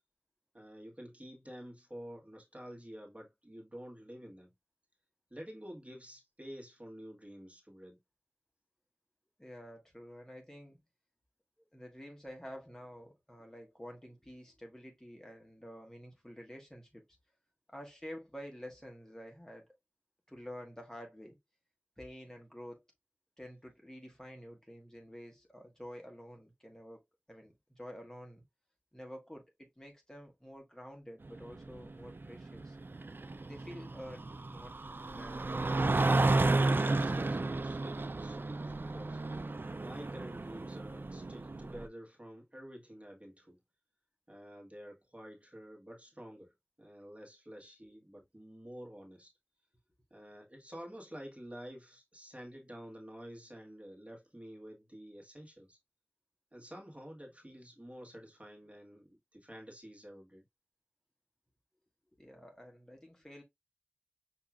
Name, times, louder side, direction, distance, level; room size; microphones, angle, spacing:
voice 1, 0.5-4.5 5.3-8.0 36.4-43.6 44.3-46.5 46.8-49.3 50.1-55.8 56.5-60.4, equal, 35° right, 1.3 m, -49 dB
voice 2, 9.4-10.8 11.6-17.0 17.7-19.7 20.3-21.4 22.0-22.8 23.4-27.0 27.3-28.4 28.9-32.8 33.5-34.7 35.1-35.6 47.8-47.9 62.2-63.4, equal, 15° left, 1.3 m, -49 dB
sound 1, 31.3-41.9, right 2 dB, 70° right, 0.4 m, -33 dB
5.8 x 2.7 x 2.3 m
wide cardioid pair, 40°, 4 cm